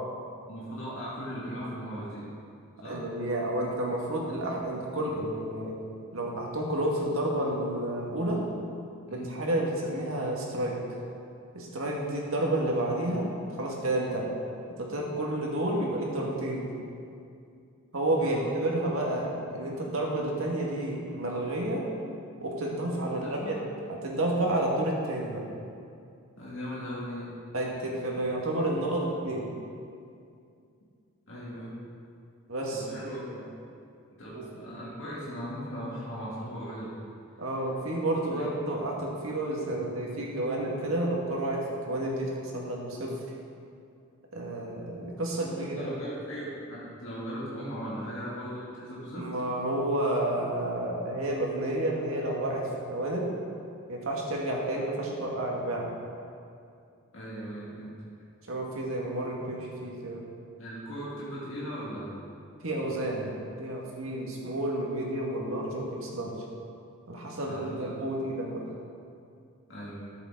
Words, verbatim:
المفروض اوقع كل اللي قدامي في المحاولتين، صح؟ يعني هو انت المفروض الاحلى انت كل يعني لو وقعتهم كلهم في الضربة الأولى من حاجة بنسميها سترايك. سترايك دي الضربة اللي بعديها خلاص كده انت انت طلعت كل دول بيبقى ليك ضربتين. هو بيعتبرها بقى ان انت الضربة التانية دي ملغية وبتضاف على الرمية، بتضاف بقى على الدور التاني بقى. جامد اوي كده. فانت يعتبر النقط باتنين ايوه ايوه. طب بس. حلو أوي. طب انا كويس، انا ممكن اروح اشوف واجرب. اه وفي برضه زي ما انت وقعتك فيه بقى بس زي في الجوانب كده لو كل واحد في الجوانب دي تحسب له صفر. آه دي قصة طب كبيرة لو أوي. جبت ايه هت... لو جبت قمع ولا حاجة برضه تحسب ما بصفر؟ هو هي مبنية إن هي لو واحد في الجوانب مينفعش ترجع تاني، مينفعش توقع الباقي ايوه ايوه فهمت. عشان هو في زي ممر بيمشي فيه كده. الكورة بتبقى تقيلة ولا؟ في أوزان فيها في سمول والميديوم واللارج والإكسترا على حسب اه قوة إيدك بقى. ايوه.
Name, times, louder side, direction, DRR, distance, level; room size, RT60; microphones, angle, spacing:
voice 1, 0.5-2.3 2.8-3.0 9.1-9.3 18.2-18.4 23.0-23.6 26.4-27.3 31.3-31.8 32.7-33.4 34.2-37.1 38.3-38.5 45.6-49.3 57.1-57.9 60.6-62.3 67.4-67.9 69.7-70.1, equal, 70° left, -8 dB, 2.2 m, -38 dB
voice 2, 2.8-5.8 6.1-8.4 9.1-10.8 11.5-13.3 13.6-14.3 14.7-16.7 17.9-21.8 22.4-23.6 23.9-25.4 27.5-29.5 32.5-32.8 34.3-34.4 37.4-43.1 44.3-45.9 49.1-53.3 53.9-55.9 58.5-60.2 62.6-66.4 67.1-68.7, right 1 dB, 80° right, -2 dB, 1.8 m, -30 dB
13.5 x 6.7 x 3.8 m, 2.4 s
head